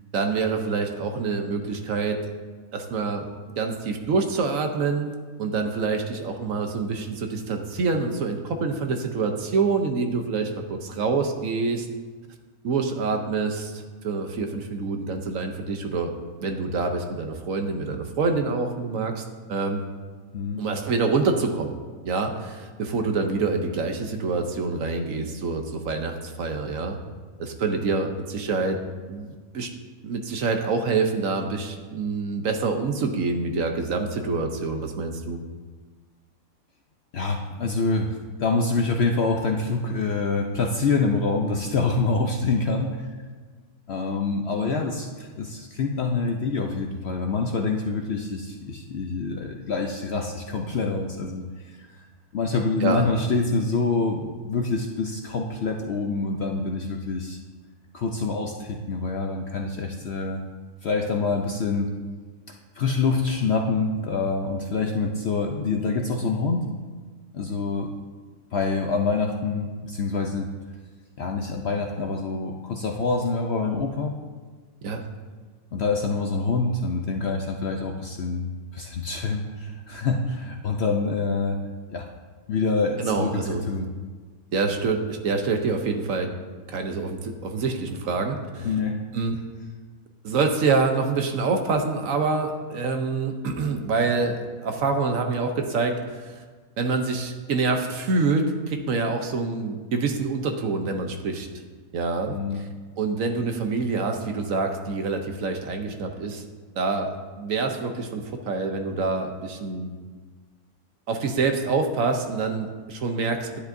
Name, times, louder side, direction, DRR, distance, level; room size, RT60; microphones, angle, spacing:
voice 1, 0.1-2.2 2.7-3.3 3.6-5.1 5.4-11.9 12.6-16.1 16.4-19.2 19.5-19.8 20.6-21.8 22.0-27.0 27.4-28.8 29.1-29.7 30.0-35.4 52.8-53.1 74.8-75.0 83.0-83.7 84.5-86.3 86.7-88.7 89.1-89.4 90.2-96.4 96.8-101.5 101.9-102.7 103.0-106.4 106.8-109.9 111.1-113.6, right 4 dB, 65° right, 5 dB, 1.1 m, -26 dB
voice 2, 37.1-43.1 43.9-51.9 52.3-57.4 57.9-60.4 60.8-61.9 62.7-66.7 67.3-67.9 68.5-70.5 71.2-74.1 75.7-81.6 81.9-82.1 82.5-83.9 88.6-89.0 102.3-102.6, left 4 dB, 60° left, 2 dB, 0.7 m, -26 dB
11.5 x 10.0 x 2.6 m, 1.4 s
omnidirectional pair, 1.7 m